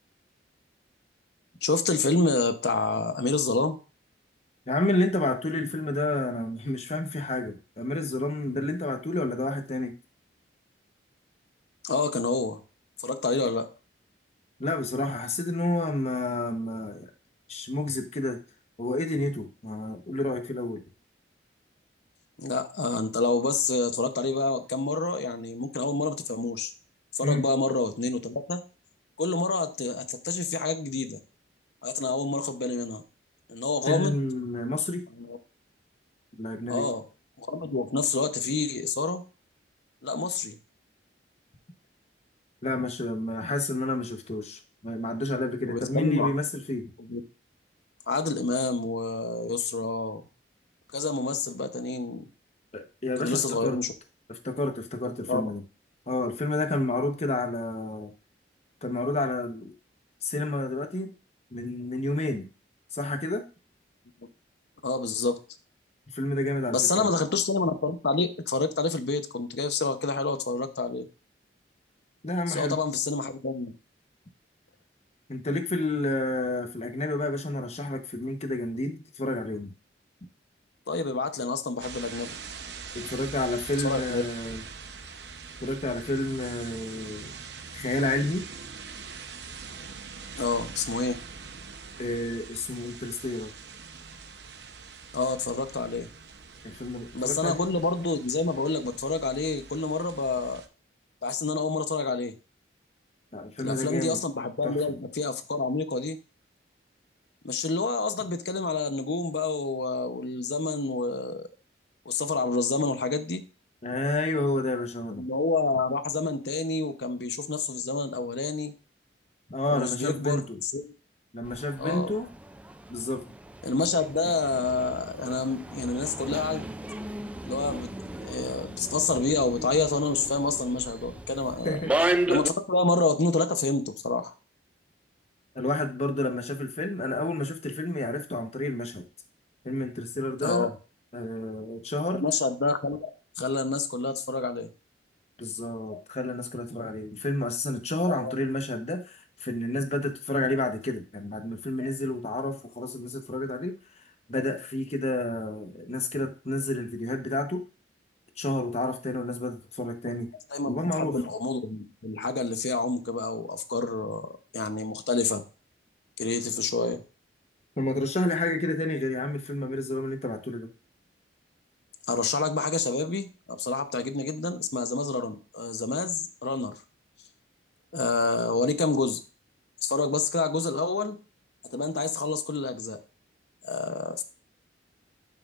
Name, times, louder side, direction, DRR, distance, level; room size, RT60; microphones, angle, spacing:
voice 1, 1.6-3.8 11.8-12.6 13.0-13.7 22.4-26.7 27.1-28.6 29.2-31.2 31.8-33.0 33.5-34.2 35.2-35.4 36.7-37.0 37.4-39.2 40.0-40.6 45.7-46.3 47.0-47.2 48.1-50.2 50.9-52.2 53.2-53.9 55.3-55.5 64.8-65.4 66.7-71.1 72.5-73.7 80.9-82.4 83.8-84.2 90.4-91.2 95.1-96.1 97.1-100.6 101.2-102.3 103.6-106.2 107.4-111.4 112.1-113.4 115.1-118.7 119.7-120.8 121.8-122.1 123.6-126.6 127.5-131.8 132.3-134.3 140.4-140.7 142.2-143.1 143.4-144.7 148.2-148.3 160.5-165.4 166.2-167.0 172.1-176.8 177.9-179.2 179.8-181.2 181.7-183.0 183.6-184.2, left 3 dB, 65° left, 10 dB, 0.8 m, -28 dB
voice 2, 4.7-9.9 14.6-17.1 17.5-18.4 18.8-20.8 27.2-27.4 33.9-35.0 36.4-36.9 42.6-46.9 52.7-53.8 54.3-55.6 56.1-58.1 58.8-59.7 60.2-61.1 61.5-62.5 62.9-63.4 66.1-67.1 72.2-72.8 75.3-79.7 82.9-84.6 85.6-87.3 87.7-88.5 92.0-93.5 96.6-97.7 103.3-104.2 104.6-104.8 113.8-115.2 119.5-120.6 121.3-122.3 122.9-123.3 131.6-131.9 135.5-139.0 139.6-140.7 141.1-142.2 145.4-153.8 154.3-157.6 158.4-160.3 160.7-161.2 167.8-170.7, left 2 dB, 35° left, 6 dB, 1.0 m, -30 dB
sound 1, 81.8-100.7, right 5 dB, 70° right, 0.8 m, -43 dB
sound 2, 121.4-132.5, right 1 dB, 10° right, 0.3 m, -34 dB
11.0 x 5.8 x 2.5 m, 0.34 s
head